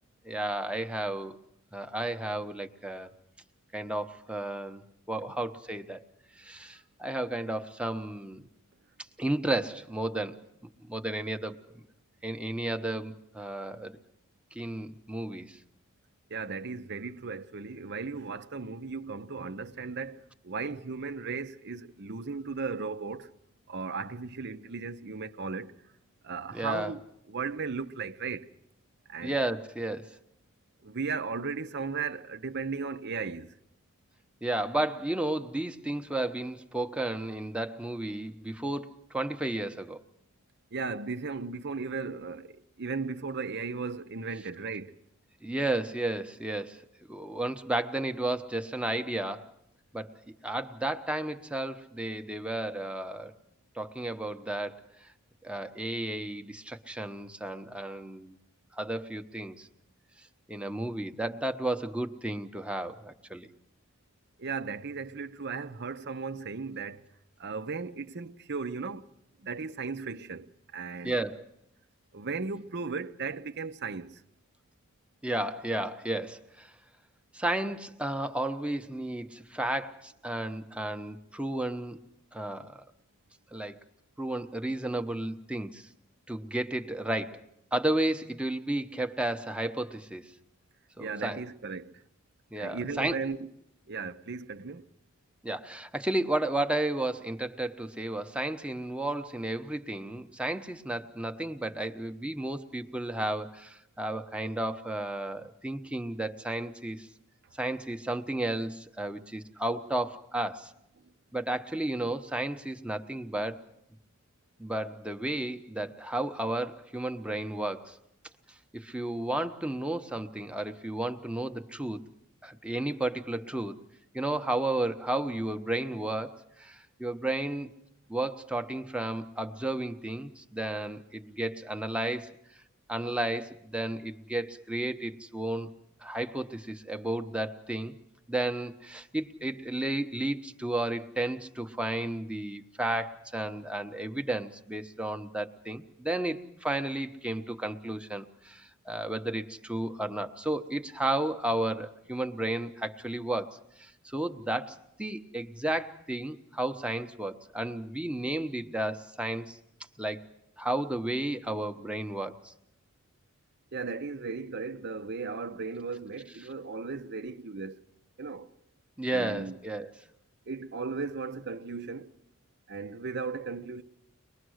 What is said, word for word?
Yeah, I have uh, I have like a kind of um, wha- how to say that, I have kind of some interest more than more than any other in any other uh, keen movies. Yeah, that is very true actually. While you watch the movie, you come to understand that while human race is losing to the robots or artificial intelligence, you may call it, uh, Yeah. how world may look like, right? And Yes, yes. we are already somewhere depending on A Is. Yeah, but you know, these things were been spoken in that movie before twenty-five years ago. Yeah, before before even uh, even before the A I was invented, right? Yes, yes, yes. Once back then it was just an idea, but at that time itself, they they were uh, talking about that uh, A I destructions and and other few things in a movie. That that was a good thing to have actually. Yeah, that is actually true. I have heard someone saying that uh, when it's in theory, you know, that is science fiction, and Yeah, when you prove it, that becomes science. yeah, yeah, yes. Science uh, always needs facts and and proven uh, like proven reasonable things to get it right. Otherwise, it will be kept as a hypothesis. So, Yeah, that science, is correct. yeah, Even science, when, yeah, please continue. yeah. Actually, what what I was intended to say was science involves in everything. Science is not nothing but I, we most people have have a kind of uh, thinking that science is science is something else uh, which is out of us. But actually, you know, science is nothing but but the way that how our human brain works. If you want to know something or if you want to know the truth, at any particular truth, you know how our how your brain works. Your brain works starting from observing things, then it gets analyzed analyzed then it gets create its own hypothesis about that thing. Then it it le- leads to, or it tends to find the facts and and evidence based on that thing. Then it finally it came to conclusion uh, whether it's true or not. So it's how our human brain actually works. So that's the exact thing how science works, and we named it as science, like how the way our brain works. Yeah, that is very correct. The way our brain was made, it was always very curious, you know, Yes, and yes. it always wants a conclusion, and without a conclusion.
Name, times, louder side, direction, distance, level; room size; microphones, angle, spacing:
voice 1, 0.2-1.4 1.7-3.1 3.7-4.8 5.1-6.0 6.4-8.4 9.2-10.4 10.9-11.8 12.2-14.0 14.5-15.6 26.5-26.9 29.2-30.2 34.4-40.0 45.4-49.5 49.9-50.2 50.4-53.3 53.7-54.8 55.4-58.4 58.8-59.7 60.5-63.5 71.0-71.4 75.2-76.7 77.3-82.0 82.3-82.8 83.5-83.8 84.2-85.9 86.3-87.4 87.7-90.3 91.0-91.4 92.5-93.2 95.4-107.1 107.6-110.7 111.3-113.6 114.6-118.0 118.7-122.0 122.4-123.8 124.1-127.7 128.1-132.3 132.9-135.7 136.0-137.9 138.3-159.6 160.0-160.2 160.6-162.5 169.0-169.9, right 1 dB, 5° right, 0.9 m, -33 dB
voice 2, 16.3-23.3 23.7-25.7 26.2-27.0 27.3-28.5 29.1-29.4 30.8-33.5 40.7-45.0 64.4-67.0 67.4-69.1 69.4-71.2 72.1-74.2 91.0-92.0 92.6-93.5 93.9-94.9 163.7-167.8 168.2-168.5 169.1-169.6 170.5-172.1 172.7-173.8, right 4 dB, 55° right, 0.8 m, -36 dB
23.5 x 20.5 x 6.4 m
head